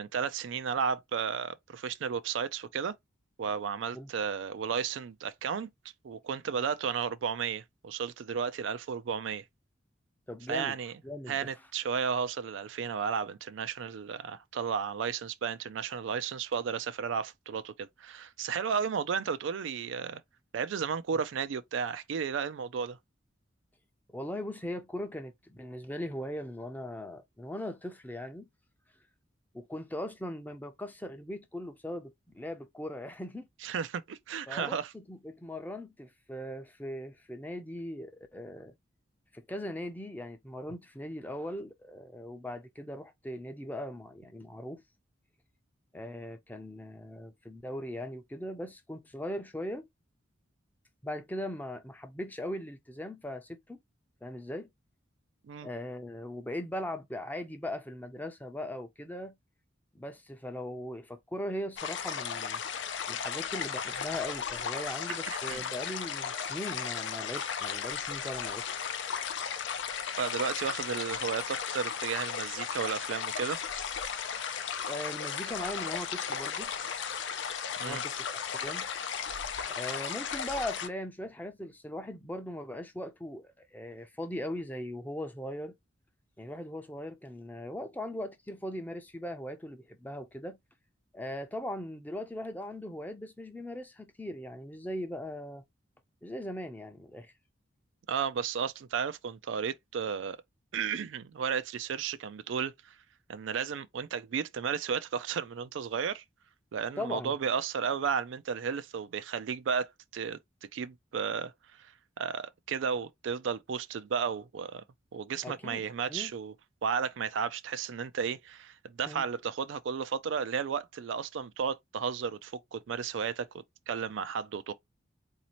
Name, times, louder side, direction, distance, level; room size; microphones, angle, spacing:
voice 1, 0.0-2.9 3.4-5.7 6.0-9.4 10.5-10.9 11.3-20.2 20.5-23.0 33.6-34.9 55.5-55.7 65.3-65.6 70.2-73.6 77.8-78.0 98.1-100.4 100.7-102.9 103.3-106.2 106.7-110.4 110.7-111.5 112.2-114.8 115.1-116.5 116.8-124.7, right 6 dB, 80° right, 0.4 m, -33 dB
voice 2, 10.3-10.8 11.0-11.5 24.1-28.5 29.5-33.5 34.5-38.7 39.3-44.8 45.9-49.9 51.0-53.8 54.2-54.7 55.6-59.3 59.9-62.6 63.1-68.6 74.8-76.7 77.8-78.9 79.6-85.7 86.4-90.6 91.1-95.6 96.2-97.3 107.0-107.3 115.4-116.3 119.1-119.3, left 1 dB, 10° left, 0.5 m, -39 dB
sound 1, 61.8-80.9, left 7 dB, 70° left, 0.5 m, -35 dB
4.1 x 2.7 x 2.9 m
head